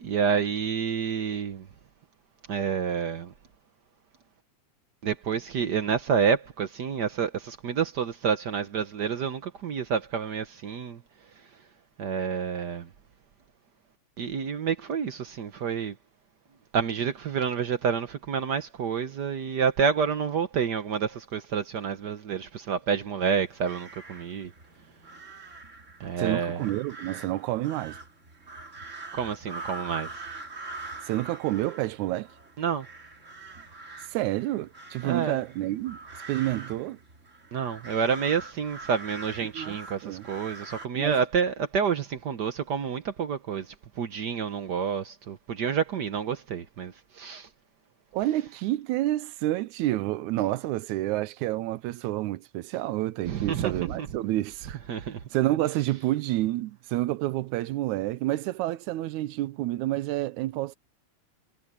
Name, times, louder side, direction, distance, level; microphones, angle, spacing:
voice 1, 0.0-1.7 2.5-3.3 5.0-11.0 12.0-12.9 14.2-15.9 16.7-24.5 26.0-26.6 29.1-30.1 32.6-32.9 35.0-35.4 37.5-47.5 53.3-53.7 54.9-55.2, right 6 dB, 75° right, 0.9 m, -28 dB
sound 1, 23.4-40.9, right 3 dB, 25° right, 2.7 m, -44 dB
voice 2, 26.2-28.0 31.1-32.3 34.1-36.0 36.3-37.0 39.4-40.3 40.9-41.2 48.1-60.8, right 16 dB, 90° right, 2.1 m, -29 dB
omnidirectional pair, 3.3 m